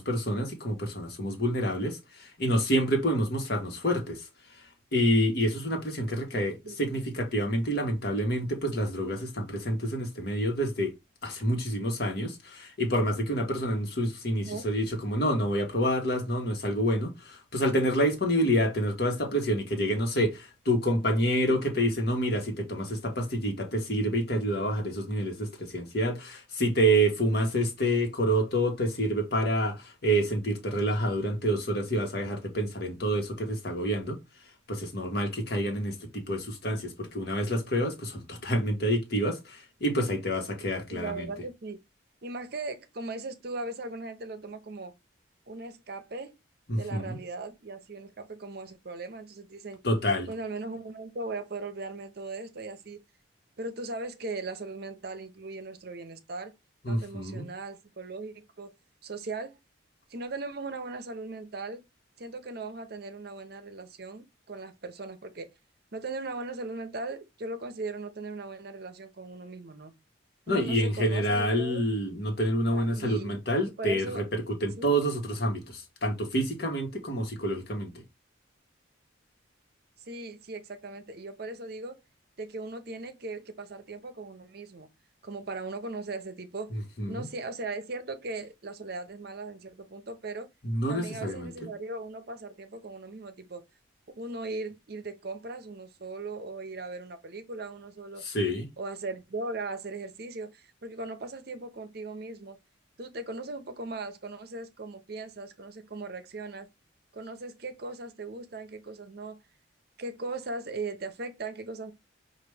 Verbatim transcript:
personas y como personas somos vulnerables y no siempre podemos mostrarnos fuertes. Y, y eso es una presión que recae significativamente y lamentablemente pues las drogas están presentes en este medio desde hace muchísimos años y por más de que una persona en sus inicios haya dicho como no, no voy a probarlas, no, no es algo bueno, pues al tener la disponibilidad, tener toda esta presión y que llegue, no sé, tu compañero que te dice, no, mira, si te tomas esta pastillita te sirve y te ayuda a bajar esos niveles de estrés y ansiedad, si te fumas este coroto te sirve para eh, sentirte relajado durante dos horas y vas a dejar de pensar en todo eso que te está agobiando, pues es normal que caigan en este tipo de sustancias, porque una vez las pruebas, pues son totalmente adictivas y pues ahí te vas a quedar La verdad que claramente. sí. Y más que, como dices tú, a veces alguna gente lo toma como un escape de la Ujú. realidad y así un escape como ese problema. Entonces dicen, Total. pues al menos un momento voy a poder olvidarme de todo esto y así. Pero tú sabes que la salud mental incluye nuestro bienestar, tanto Ujú. emocional, psicológico, social. Si no tenemos una buena salud mental, siento que no vamos a tener una buena relación con las personas, porque no tener una buena salud mental, yo lo considero no tener una buena relación con uno mismo, ¿no? No, Uno no y se en conoce del todo. general, no tener una Ajá, buena salud y, y mental por te eso, repercute en sí, todos los otros ámbitos, tanto físicamente como psicológicamente. sí, sí, exactamente. Y yo por eso digo de que uno tiene que, que pasar tiempo con uno mismo, como para uno conocerse, tipo, no Ujú. sé, o sea, es cierto que la soledad es mala en cierto punto, pero No también a veces es necesariamente. necesario uno pasar tiempo con uno mismo, tipo, uno ir, ir de compras uno solo, o ir a ver una película uno solo, Sí, o hacer yoga, hacer ejercicio, porque cuando pasas tiempo contigo mismo, tú te conoces un poco más, conoces cómo piensas, conoces cómo reaccionas, conoces qué cosas te gustan, qué cosas no, qué cosas eh, te afectan, qué cosas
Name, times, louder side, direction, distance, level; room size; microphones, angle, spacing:
voice 1, 0.0-4.6 4.9-10.9 11.2-34.2 34.7-41.3 46.7-47.2 49.8-50.3 56.8-57.5 70.5-77.9 87.0-87.3 90.6-91.5 98.2-98.7, equal, 55° left, 1.3 m, -28 dB
voice 2, 6.3-6.8 14.4-14.7 40.9-41.8 42.2-45.0 45.5-46.3 46.7-49.8 50.3-53.0 53.6-56.5 56.9-58.7 59.0-59.6 60.1-61.8 62.2-65.5 65.9-69.9 70.5-71.8 72.6-73.4 73.8-74.2 74.8-74.9 80.1-82.0 82.4-84.9 85.2-86.8 87.1-90.5 90.9-93.6 94.2-98.3 98.8-102.6 103.0-106.7 107.1-109.4 110.0-111.9, right 3 dB, 50° right, 0.7 m, -38 dB
5.0 x 2.6 x 3.3 m
head